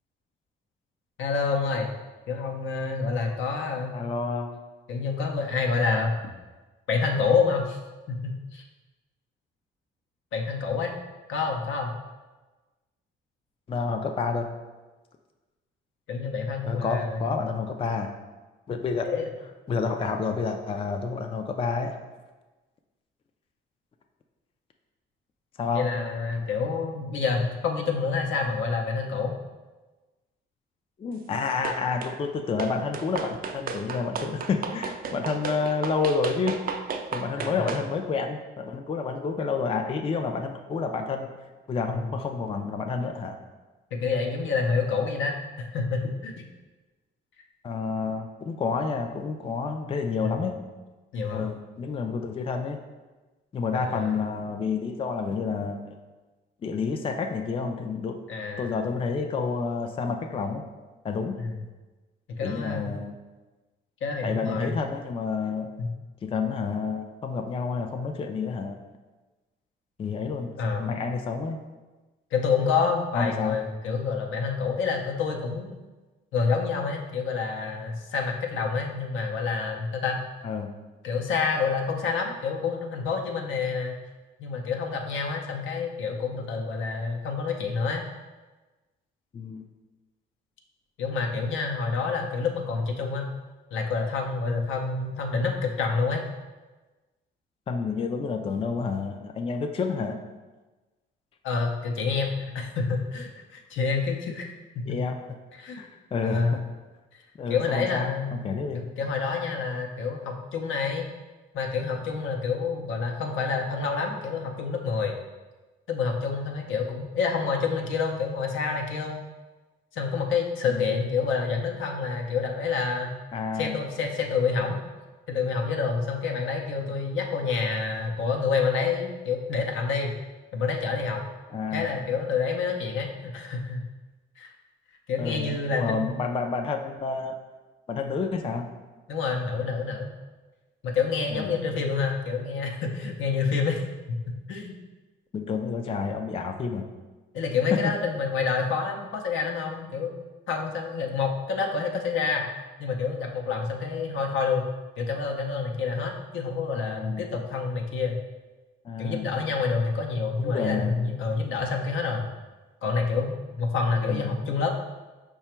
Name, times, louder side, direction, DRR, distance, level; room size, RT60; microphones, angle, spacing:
voice 1, 1.2-1.9 2.3-4.0 4.9-6.2 6.9-7.8 8.1-8.7 10.3-10.9 11.3-11.9 16.1-17.3 19.0-19.3 25.7-29.3 37.4-37.7 41.9-42.1 43.9-46.4 50.2-50.4 51.1-51.5 53.7-54.2 58.3-58.8 61.4-61.6 62.3-63.0 64.0-64.8 65.8-65.9 70.6-70.9 72.3-75.8 76.3-80.2 81.0-84.0 84.4-88.0 91.0-93.3 93.7-96.3 101.4-104.5 105.5-105.9 106.2-106.5 107.5-108.5 108.7-111.1 111.5-115.1 115.9-119.2 119.9-123.1 123.6-124.8 125.3-130.1 130.5-131.2 131.7-133.8 134.4-134.5 135.1-136.1 139.1-140.1 140.8-143.8 144.1-144.2 144.5-144.8 147.3-150.1 150.5-152.5 152.8-154.7 155.0-158.2 159.0-162.3 162.8-164.7, left 5 dB, 75° left, 2 dB, 0.7 m, -28 dB
voice 2, 3.9-4.5 13.7-14.5 16.6-18.1 18.7-19.1 19.7-21.9 25.6-25.9 31.0-36.6 37.1-41.3 41.7-43.4 47.6-50.6 51.3-52.8 53.5-56.0 56.6-58.2 58.6-60.6 61.0-61.4 62.4-63.2 64.2-65.7 66.2-68.8 70.0-70.5 70.8-71.6 73.1-73.6 80.4-80.7 89.3-89.6 97.7-100.2 104.9-105.2 105.8-106.6 107.4-108.9 120.6-120.9 123.3-123.8 131.5-131.9 135.2-137.4 137.9-138.7 141.3-141.5 145.3-146.9 147.7-147.8 156.8-157.3 158.8-159.3 160.4-161.0 164.0-164.3, left 5 dB, 30° left, 5 dB, 0.4 m, -29 dB
sound 1, 31.6-32.2 32.6-37.9, right 5 dB, 45° right, 0.4 m, -34 dB
4.9 x 2.3 x 4.3 m, 1.2 s
cardioid pair, 90°, 20 cm